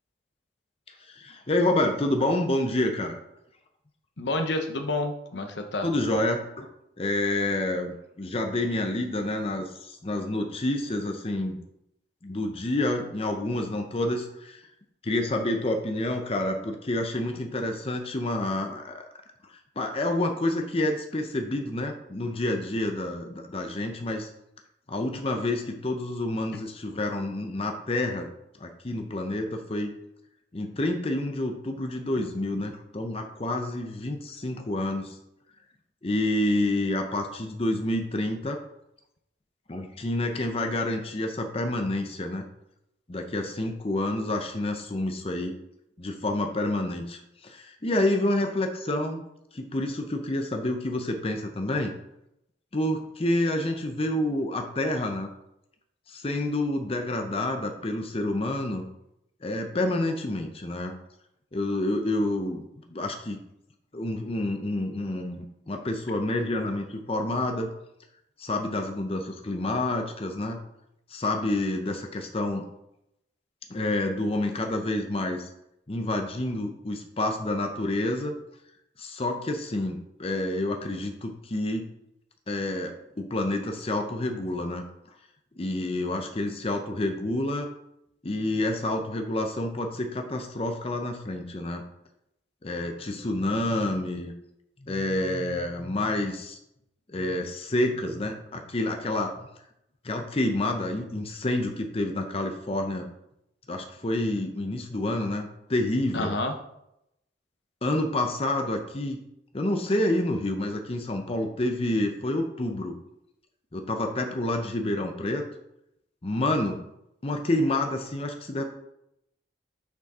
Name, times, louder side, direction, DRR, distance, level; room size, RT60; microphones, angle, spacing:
voice 1, 0.9-3.2 5.8-6.7 7.0-11.6 12.2-14.6 15.0-19.0 19.4-24.3 24.9-28.3 28.6-29.9 30.5-35.2 36.0-38.6 39.7-42.5 43.1-45.6 46.0-49.2 49.5-51.9 52.7-55.3 56.1-58.9 59.4-61.0 61.5-62.6 62.9-63.4 63.9-67.7 68.4-70.6 71.1-72.6 73.7-75.5 75.9-78.3 79.0-81.9 82.5-84.8 85.6-87.7 88.2-91.8 92.6-94.3 94.8-96.6 97.1-99.5 100.0-103.1 103.7-106.4 107.8-109.2 109.5-113.0 113.7-115.5 116.2-116.8 117.2-118.6, left 1 dB, 35° left, 4 dB, 0.7 m, -28 dB
voice 2, 4.2-5.9 106.1-106.5, left 2 dB, 75° left, 5 dB, 0.9 m, -29 dB
6.2 x 6.1 x 4.2 m, 0.81 s
head